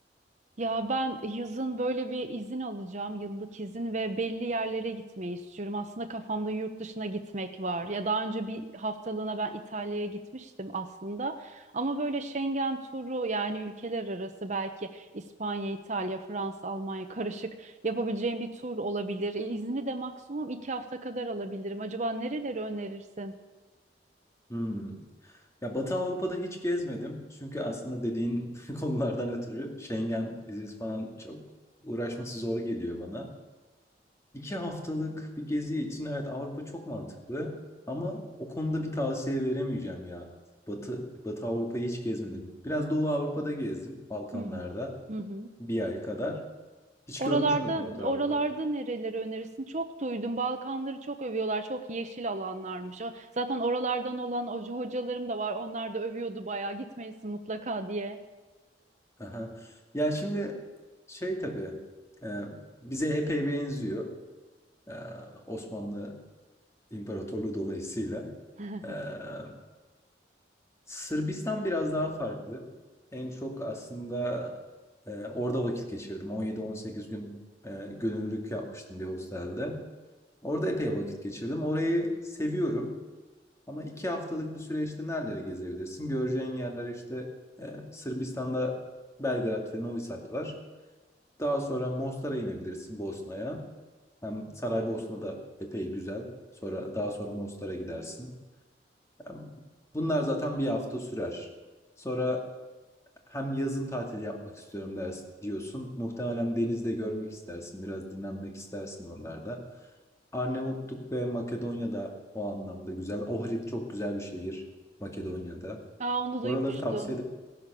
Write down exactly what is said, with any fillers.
Ya ben yazın böyle bir izin alacağım, yıllık izin ve belli yerlere gitmeyi istiyorum. Aslında kafamda yurt dışına gitmek var. Ya daha önce bir haftalığına ben İtalya'ya gitmiştim aslında. Ama böyle Schengen turu yani ülkeler arası belki İspanya, İtalya, Fransa, Almanya karışık yapabileceğim bir tur olabilir. E, İzni de maksimum iki hafta kadar alabilirim. Acaba nereleri önerirsin? Hmm. Ya Batı Avrupa'da hiç gezmedim. Çünkü aslında dediğin konulardan ötürü Schengen vizesi falan çok uğraşması zor geliyor bana. İki haftalık bir gezi için evet Avrupa çok mantıklı. Ama o konuda bir tavsiye veremeyeceğim ya. Batı, Batı Avrupa'yı hiç gezmedim. Biraz Doğu Avrupa'da gezdim. Hı Balkanlarda. hı. hı. Bir ay kadar. Hiç görmüş müydün Oralarda, Batı Avrupa? oralarda nereleri önerirsin? Çok duydum. Balkanları çok övüyorlar. Çok yeşil alanlarmış. O- Zaten oralardan olan hoca- hocalarım da var. Onlar da övüyordu bayağı gitmelisin mutlaka diye. Aha. Ya şimdi şey tabii e, bize epey benziyor. E, Osmanlı İmparatorluğu dolayısıyla. E, Sırbistan biraz daha farklı. En çok aslında e, orada vakit geçirdim. on yedi on sekiz gün e, gönüllülük yapmıştım bir hostelde. Orada epey vakit geçirdim. Orayı seviyorum. Ama iki haftalık bir süreçte nereleri gezebilirsin? Göreceğin yerler işte e, Sırbistan'da Belgrad ve Novi Sad var. Daha sonra Mostar'a inebilirsin Bosna'ya. Hem Saraybosna da epey güzel. Sonra daha sonra Mostar'a gidersin. Yani bunlar zaten bir hafta sürer. Sonra hem yazın tatil yapmak istiyorum dersin diyorsun. Muhtemelen denizde görmek istersin. Biraz dinlenmek istersin oralarda. Arnavutluk ve Makedonya da o anlamda güzel. Ohrid çok güzel bir şehir Makedonya'da. Aa, onu Oraları tavsiye duymuştum. ederim.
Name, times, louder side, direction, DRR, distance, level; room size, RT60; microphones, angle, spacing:
voice 1, 0.6-23.3 44.3-44.6 45.1-45.5 47.2-58.2 68.6-69.0 116.0-117.1, right 2 dB, 40° right, 6 dB, 1.0 m, -33 dB
voice 2, 24.5-25.0 25.6-31.4 31.8-33.3 34.3-37.6 37.9-40.3 40.7-44.9 45.6-46.4 47.1-48.3 59.2-60.6 61.1-61.8 62.2-64.1 64.9-66.2 66.9-68.3 68.8-69.6 70.9-72.7 73.1-74.5 75.1-77.4 77.6-79.8 80.4-82.9 83.7-87.3 87.6-88.8 89.2-90.6 91.4-93.6 94.2-96.3 96.6-98.3 99.2-99.5 99.9-101.5 102.0-102.4 103.3-109.6 110.3-114.6 115.0-115.8 116.4-117.2, equal, 15° left, 1 dB, 2.3 m, -33 dB
16.0 x 11.5 x 6.9 m, 1.3 s
head